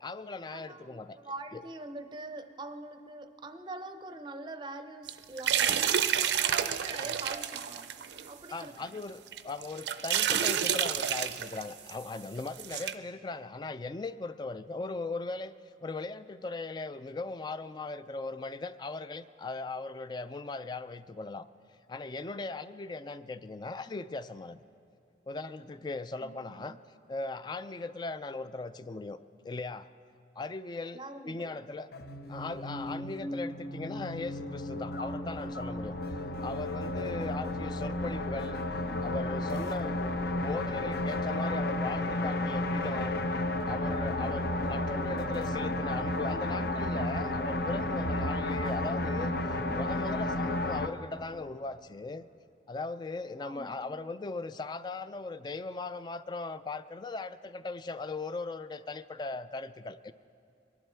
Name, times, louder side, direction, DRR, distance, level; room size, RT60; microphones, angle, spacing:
voice 1, 0.0-1.2 1.5-1.6 6.9-7.1 8.5-15.5 15.8-21.5 21.9-24.6 25.3-26.8 27.1-29.2 29.4-29.9 30.4-31.0 31.2-31.9 32.3-36.0 36.4-43.2 43.7-52.3 52.7-60.1, left 3 dB, 25° left, 13 dB, 0.3 m, -38 dB
voice 2, 0.5-6.1 6.4-8.0 8.3-9.0 26.2-26.8 30.9-31.6 53.4-53.8, right 2 dB, 25° right, 8 dB, 0.6 m, -44 dB
sound 1, 5.1-8.3 8.6-8.7 9.3-11.6 11.9-12.0 12.5-12.9, right 9 dB, 75° right, 0.5 m, -29 dB
sound 2, 31.9-50.9, left 1 dB, 60° left, 0.7 m, -32 dB
23.5 x 11.0 x 4.5 m, 2.5 s
head